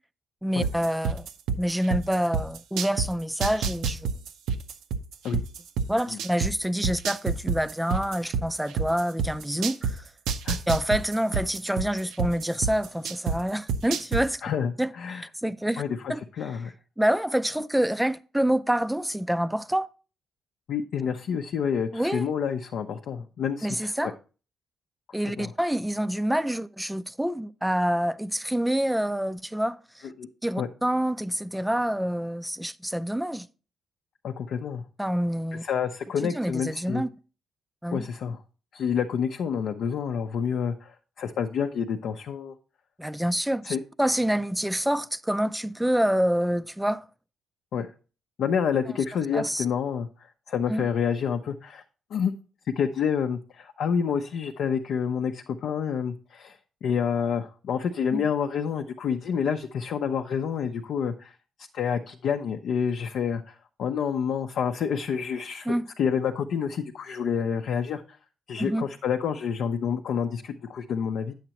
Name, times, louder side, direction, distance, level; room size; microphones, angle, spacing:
voice 1, 0.4-1.3 1.6-4.1 5.9-10.1 10.7-14.4 14.8-15.8 16.1-16.2 17.0-19.9 21.9-22.3 23.6-24.1 25.1-30.1 30.4-33.5 35.0-35.6 36.2-37.1 37.8-38.1 43.0-47.0 49.3-49.7 50.7-50.8 58.1-58.2 65.7-65.8 68.6-68.8, equal, 5° right, 0.4 m, -27 dB
sound 1, 0.6-3.1 3.4-6.5 6.8-9.9 10.3-13.4 13.7-14.2, right 6 dB, 85° right, 0.7 m, -27 dB
voice 2, 14.4-15.3 15.8-16.7 20.7-24.1 25.4-25.5 30.2-30.3 30.6-30.7 34.2-34.8 35.6-37.0 37.9-38.4 38.7-42.5 43.6-43.8 47.7-47.9 48.4-50.1 50.5-51.8 52.1-52.3 52.8-61.3 61.6-65.7 66.0-68.0 68.5-71.3, left 7 dB, 70° left, 0.6 m, -28 dB
8.9 x 7.3 x 2.9 m
cardioid pair, 90°, 0 cm